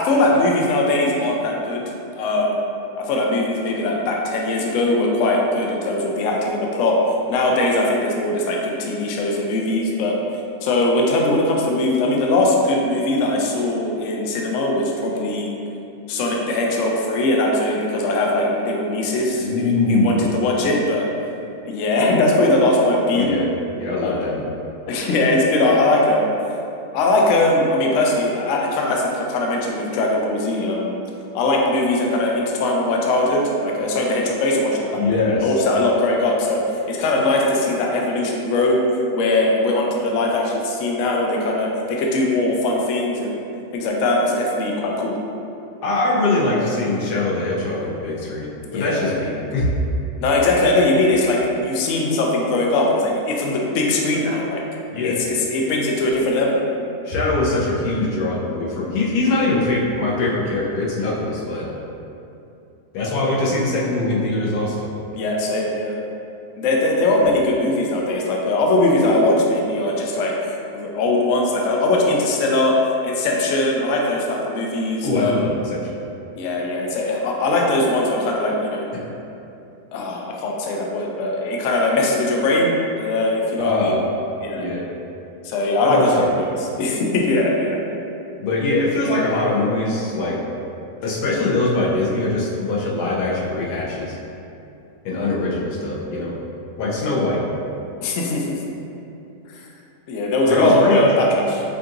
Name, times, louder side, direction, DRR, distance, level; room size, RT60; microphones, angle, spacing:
voice 1, 0.0-1.8 2.2-2.6 3.0-7.0 7.3-10.2 10.6-15.5 16.1-21.1 21.6-23.3 24.0-24.2 24.9-26.3 26.9-30.9 31.3-35.0 35.4-38.8 39.1-43.4 43.7-45.2 48.6-49.1 50.2-54.6 55.0-56.6 65.1-66.0 66.6-70.3 70.7-72.8 73.0-75.3 76.3-78.9 79.9-82.7 83.0-83.9 84.4-84.6 85.4-87.8 98.0-98.6 99.5-99.6 100.1-101.6, left 2 dB, 70° left, -1 dB, 0.8 m, -20 dB
voice 2, 19.4-20.3 23.1-23.5 23.8-24.5 34.9-35.5 45.8-49.7 54.9-55.2 57.0-61.7 62.9-64.9 75.0-75.9 83.6-84.0 84.5-84.9 85.8-86.5 88.4-90.4 91.0-94.2 95.0-96.3 96.8-97.4 100.4-101.1, left 2 dB, 90° left, -4 dB, 1.3 m, -22 dB
5.2 x 2.8 x 2.5 m, 2.7 s
omnidirectional pair, 1.7 m